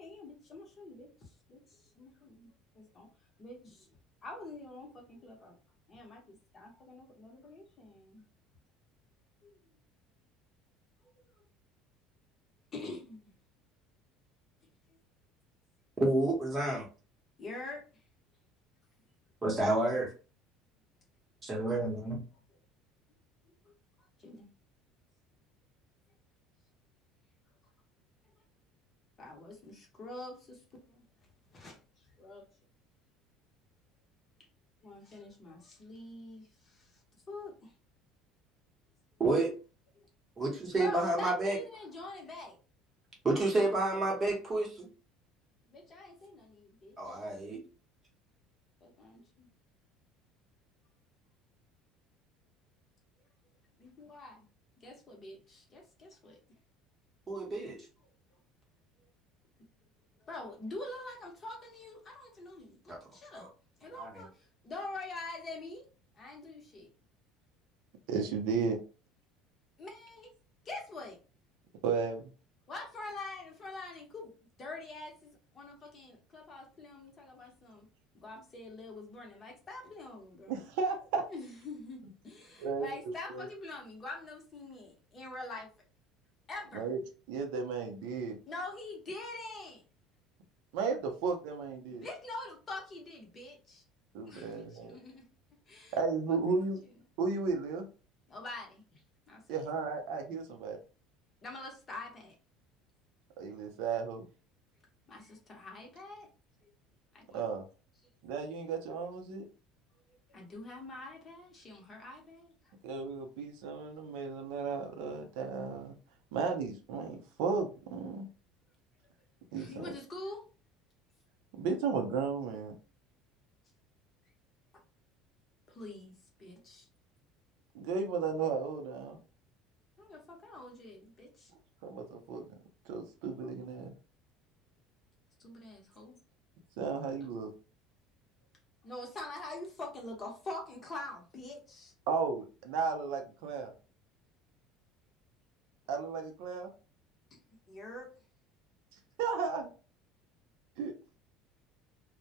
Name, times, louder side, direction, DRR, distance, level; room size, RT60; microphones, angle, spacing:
voice 1, 0.0-3.1 3.4-3.9 4.2-5.6 5.9-8.2 9.4-9.5 12.7-13.3 17.4-17.8 24.2-24.5 29.2-30.6 30.9-31.0 31.5-31.8 32.2-32.4 34.8-36.9 37.3-37.7 40.7-42.6 45.7-47.2 48.8-49.5 53.8-54.5 54.8-56.4 60.2-63.5 63.8-65.8 66.2-66.9 69.8-70.3 70.6-71.2 72.7-74.3 74.6-77.9 78.1-80.6 81.3-85.7 86.5-86.9 88.5-89.8 92.0-93.8 94.2-95.2 95.7-96.0 96.5-96.6 98.3-99.0 99.3-99.6 101.4-102.3 105.1-106.3 106.6-106.7 107.1-107.5 110.3-112.7 119.5-120.4 125.7-126.9 130.0-131.5 135.4-136.2 137.2-137.3 138.8-141.9 147.3-147.4 147.7-148.1, left 2 dB, 25° left, 0 dB, 0.8 m, -45 dB
voice 2, 16.0-16.8 19.4-20.1 21.4-22.2 39.2-39.5 40.4-41.6 43.2-44.9 47.0-47.6 57.3-57.8 62.9-63.0 63.3-63.5 64.0-64.1, right 2 dB, 20° right, -1 dB, 0.9 m, -30 dB
voice 3, 68.1-68.8 71.8-72.2 80.5-81.3 82.6-82.9 83.3-83.5 86.7-87.0 87.3-88.4 90.7-92.1 94.1-95.0 95.9-96.8 97.2-97.8 99.5-100.8 103.4-104.2 107.3-107.6 108.2-109.5 112.8-115.9 116.3-118.3 119.5-119.8 121.6-122.7 127.7-129.2 131.8-132.4 132.9-133.9 136.8-137.5 142.1-143.7 145.9-146.7 149.2-149.7 150.8-151.2, right 5 dB, 80° right, 4 dB, 0.5 m, -34 dB
2.2 x 2.1 x 2.7 m, 0.35 s
cardioid pair, 140°, 0 cm